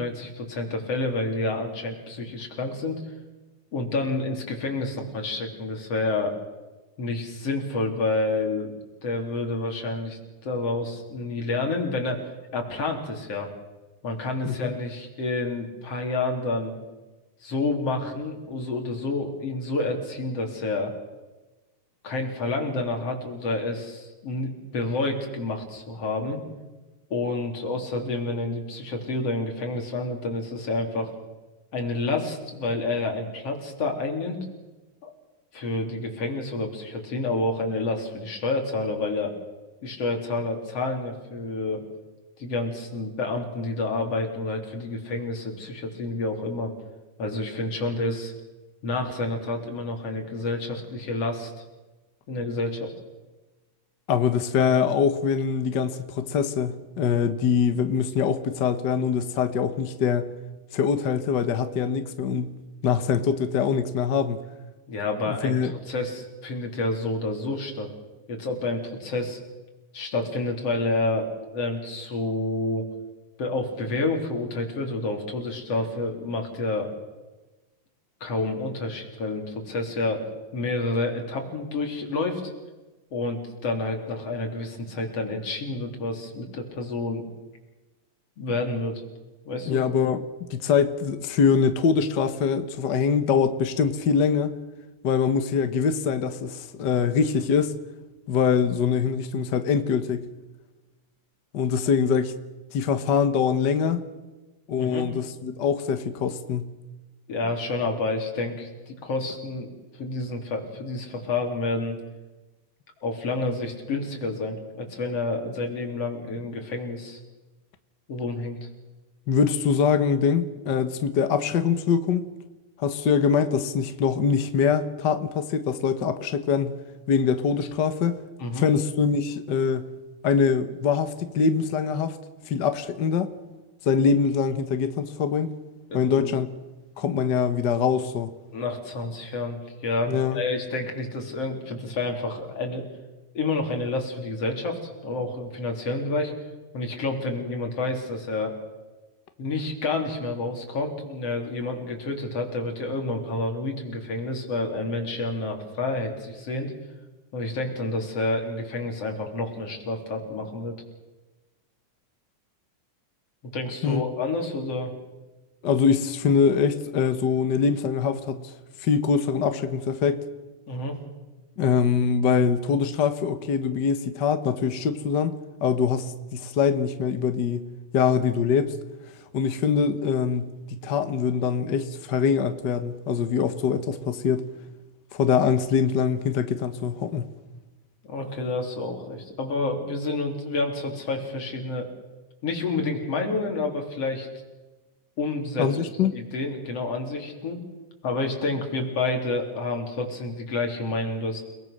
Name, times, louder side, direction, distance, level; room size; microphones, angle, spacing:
voice 1, 0.0-3.0 3.7-6.3 7.0-8.7 9.0-12.2 12.5-13.5 14.0-16.8 17.4-20.9 22.0-26.4 27.1-31.1 31.7-34.5 35.0-35.1 35.5-39.3 39.8-41.8 42.4-46.7 47.2-48.3 48.8-51.5 52.3-52.9 64.9-67.9 68.3-69.4 69.9-72.9 73.4-76.9 78.2-80.2 80.5-82.4 83.1-87.3 88.4-89.0 89.5-89.8 104.8-105.1 107.3-109.7 110.0-112.0 113.0-117.2 118.1-118.7 128.4-128.6 135.9-136.4 138.5-142.8 143.3-146.3 146.7-148.6 149.4-156.7 157.3-160.8 163.5-164.9 170.7-171.0 188.0-191.9 192.4-194.3 195.2-195.7 196.1-197.6 198.0-201.4, left 2 dB, 45° left, 4.3 m, -29 dB
voice 2, 54.1-60.3 60.7-62.5 62.8-64.4 65.3-65.7 89.7-90.2 90.5-94.5 95.0-97.7 98.3-100.2 101.5-102.3 102.7-104.0 104.7-106.7 119.3-122.2 122.8-126.8 127.1-128.2 128.6-129.9 130.2-132.2 132.5-133.3 133.8-135.5 135.9-136.5 137.0-138.3 140.1-140.4 163.8-164.0 165.6-168.5 168.8-170.2 171.6-177.6 177.9-178.8 179.3-184.5 185.1-187.3 195.6-196.2, left 6 dB, 70° left, 1.0 m, -23 dB
29.5 x 19.5 x 6.7 m
omnidirectional pair, 3.9 m